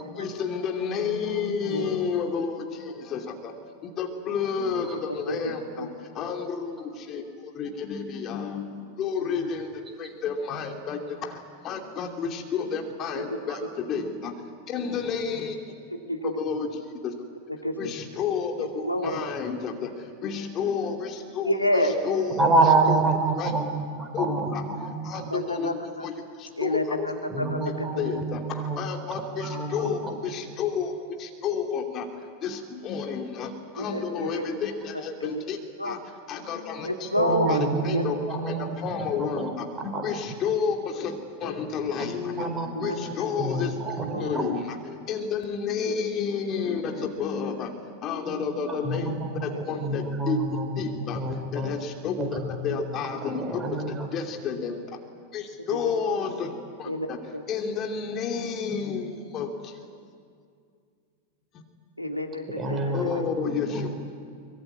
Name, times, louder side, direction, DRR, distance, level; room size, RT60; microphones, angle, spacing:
voice 1, 0.0-3.5 3.8-5.9 6.1-13.6 13.9-15.6 16.4-16.7 17.0-17.1 17.8-21.5 22.0-22.4 22.9-23.0 23.4-23.5 24.1-24.6 25.0-25.7 26.0-27.1 27.3-27.7 28.0-32.1 32.4-35.6 35.8-36.0 36.3-37.1 37.5-38.2 38.5-39.6 40.0-43.8 44.2-47.8 48.0-50.4 50.8-54.8 55.3-56.5 56.8-57.2 57.5-59.8 61.5-61.6 62.9-63.9, left 6 dB, 30° left, 3 dB, 2.9 m, -31 dB
voice 2, 16.1-16.4 17.5-17.8 18.6-19.2 21.4-22.0 25.3-26.1 26.6-28.2 33.8-34.5 34.9-35.3 35.8-36.0 36.8-37.6 37.9-38.1 41.4-41.6 42.7-43.0 44.1-44.4 45.8-46.0 46.3-46.4 49.5-49.6 51.0-51.1 52.7-52.8 55.7-55.9 56.8-57.1 57.3-57.4 62.0-63.2 63.7-63.8, left 1 dB, 90° left, 3 dB, 2.4 m, -29 dB
voice 3, 22.4-25.2 27.3-28.8 29.1-30.2 37.2-39.5 39.8-40.0 42.0-43.0 43.4-44.4 48.8-49.5 49.8-51.7 52.2-52.8 53.2-54.1 62.6-63.3 63.7-63.9, right 3 dB, 20° right, 4 dB, 4.3 m, -28 dB
24.5 x 22.5 x 9.8 m, 2.2 s
figure-of-eight pair, 90°, 0 cm